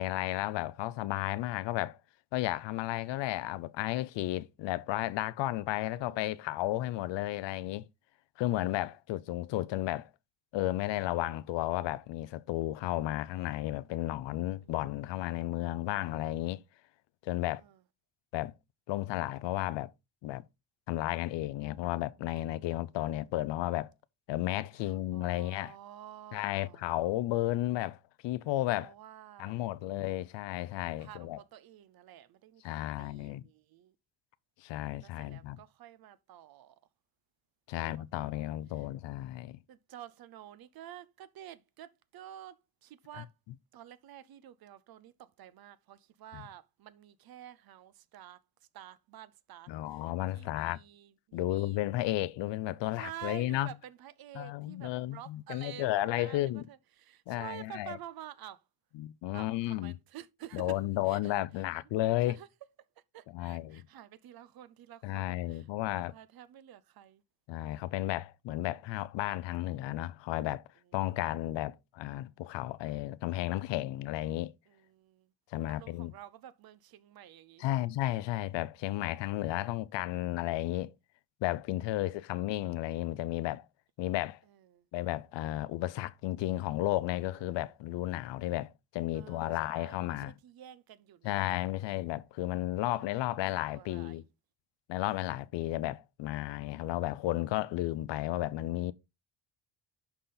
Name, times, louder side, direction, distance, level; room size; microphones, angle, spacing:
voice 1, 0.0-2.0 2.3-7.9 8.4-10.1 10.5-16.6 17.2-17.6 18.3-18.5 18.9-19.9 20.2-20.4 20.9-23.9 24.3-25.7 26.3-28.0 28.2-28.9 29.4-31.4 32.6-33.4 34.6-35.6 37.7-39.6 46.3-46.4 49.7-50.8 51.3-53.7 54.4-56.6 57.3-58.0 59.0-60.0 60.5-62.4 63.3-63.8 65.0-66.1 67.5-70.6 70.9-74.5 75.5-76.1 77.6-80.9 81.4-83.7 84.0-84.4 84.9-90.3 91.2-94.2 94.9-98.9, left 16 dB, 60° left, 0.5 m, -33 dB
voice 2, 5.9-6.4 8.6-8.9 14.6-14.9 17.4-17.8 24.8-26.8 28.8-30.2 31.0-34.0 35.0-36.8 37.8-38.4 38.7-38.9 39.7-43.3 43.7-48.4 48.7-51.8 52.9-58.6 59.3-60.8 61.1-61.6 62.2-62.5 63.0-67.2 70.9-71.0 74.7-75.3 75.7-77.9 79.1-79.5 84.4-84.9 87.3-87.7 89.1-91.6 93.0-94.3, right 11 dB, 50° right, 0.6 m, -50 dB
11.5 x 4.2 x 3.8 m
cardioid pair, 170°, 49 cm